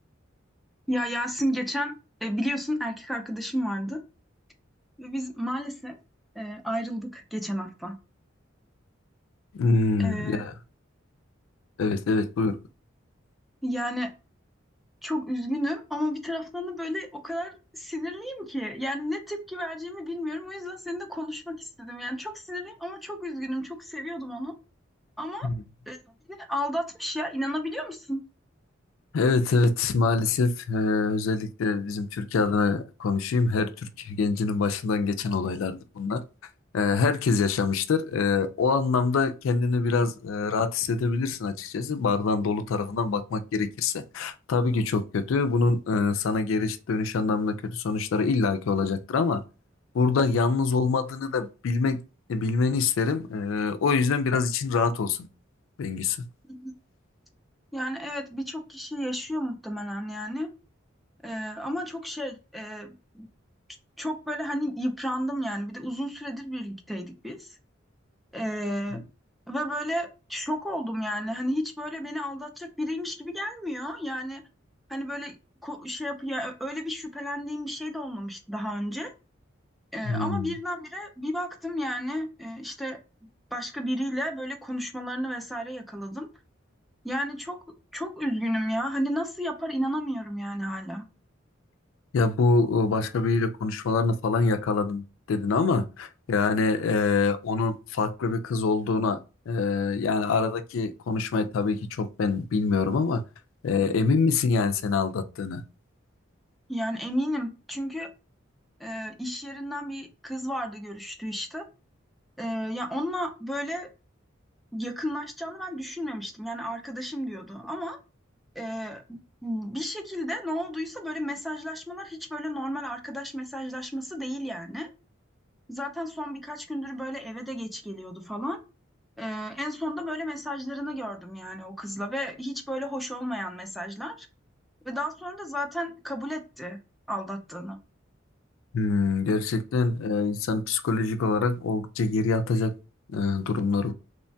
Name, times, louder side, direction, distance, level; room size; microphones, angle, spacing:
voice 1, 0.9-4.0 5.0-6.0 6.3-8.0 10.0-10.5 13.6-14.1 15.0-24.5 25.2-25.5 25.9-26.0 26.3-28.2 56.5-56.7 57.7-60.5 61.2-63.3 64.0-67.6 68.3-69.0 69.5-74.4 74.9-75.4 75.6-79.1 79.9-83.0 83.5-86.3 87.0-87.6 87.9-91.1 106.7-108.1 108.8-111.7 112.4-113.9 114.7-118.0 118.6-124.9 125.7-128.6 129.2-134.3 134.9-136.8 137.1-137.8, equal, ahead, 0.4 m, -32 dB
voice 2, 9.5-10.5 11.8-12.6 25.4-25.6 29.1-36.2 36.7-49.4 49.9-52.0 52.3-55.3 55.8-56.3 80.0-80.5 92.1-99.2 99.5-103.2 103.6-105.6 138.7-142.7 143.1-143.9, left 4 dB, 80° left, 0.4 m, -25 dB
3.0 x 2.2 x 2.6 m
head